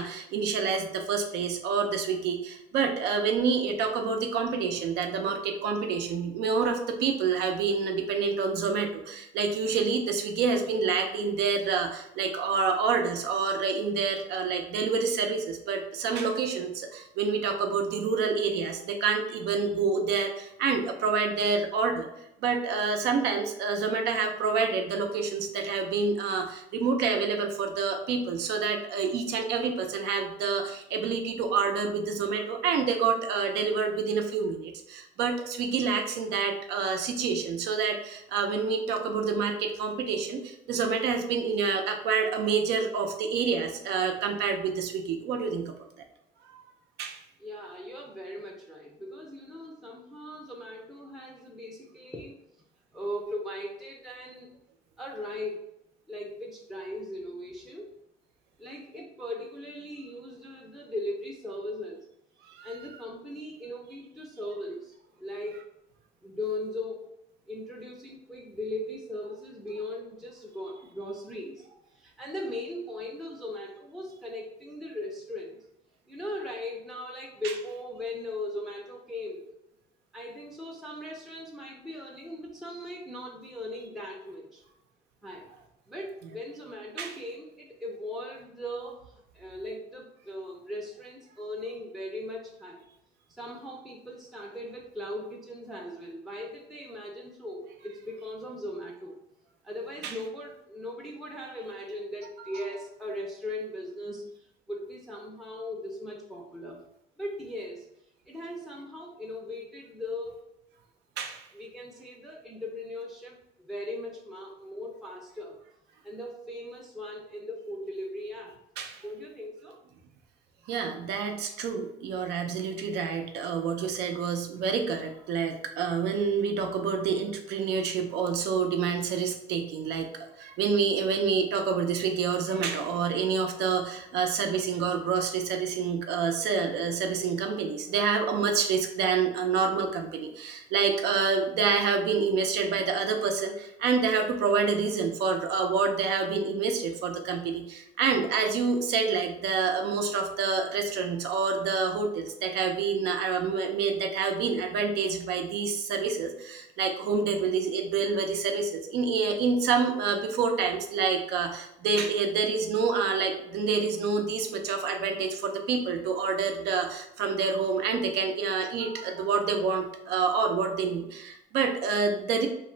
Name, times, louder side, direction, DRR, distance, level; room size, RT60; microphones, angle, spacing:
voice 1, 0.0-45.7 46.4-46.6 47.0-47.2 62.5-62.7 87.0-87.1 100.0-100.1 111.2-111.5 118.8-119.0 120.7-172.5, right 5 dB, 80° right, 5 dB, 0.5 m, -28 dB
voice 2, 47.4-52.3 52.9-54.5 55.0-55.6 56.1-57.9 58.6-62.1 62.6-65.7 66.2-67.1 67.5-71.7 71.9-75.7 76.1-79.6 80.1-84.6 85.2-85.5 85.9-92.9 93.4-99.2 99.6-106.8 107.2-107.9 108.3-110.5 111.5-115.6 116.0-118.6 119.0-119.8, left 1 dB, ahead, -3 dB, 0.4 m, -39 dB
2.3 x 2.1 x 3.8 m, 0.82 s
cardioid pair, 110°, 17 cm